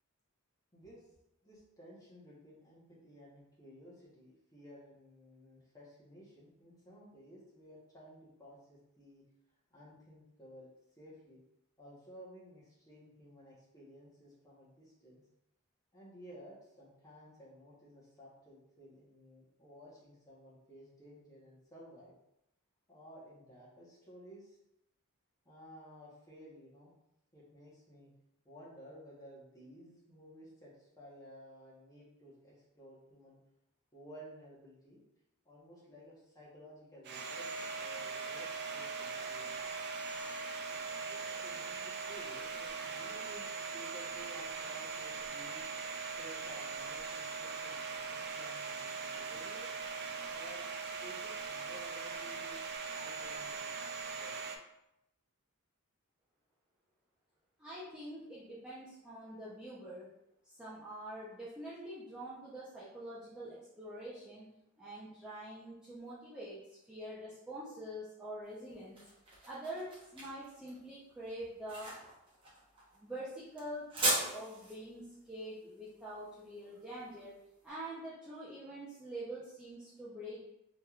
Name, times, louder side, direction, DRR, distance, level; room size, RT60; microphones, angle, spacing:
voice 1, 0.7-1.1 1.4-9.2 9.7-10.7 11.0-11.4 11.8-15.2 15.9-22.1 22.9-24.6 25.4-26.9 27.3-28.1 28.4-33.4 33.9-35.0 35.4-39.5 41.1-49.7 50.2-50.6 51.0-52.6 52.9-53.8 54.1-54.5, equal, 15° left, -7 dB, 1.0 m, -55 dB
Domestic sounds home sounds, 37.0-54.6, right 4 dB, 45° right, 0.3 m, -41 dB
voice 2, 57.6-60.1 60.4-64.5 64.8-69.0 69.4-71.9 72.9-77.3 77.6-80.4, right 1 dB, 5° right, -10 dB, 0.6 m, -45 dB
sound 1, 68.4-77.5, right 1 dB, 25° right, 0.9 m, -39 dB
3.5 x 3.0 x 2.4 m, 0.83 s
head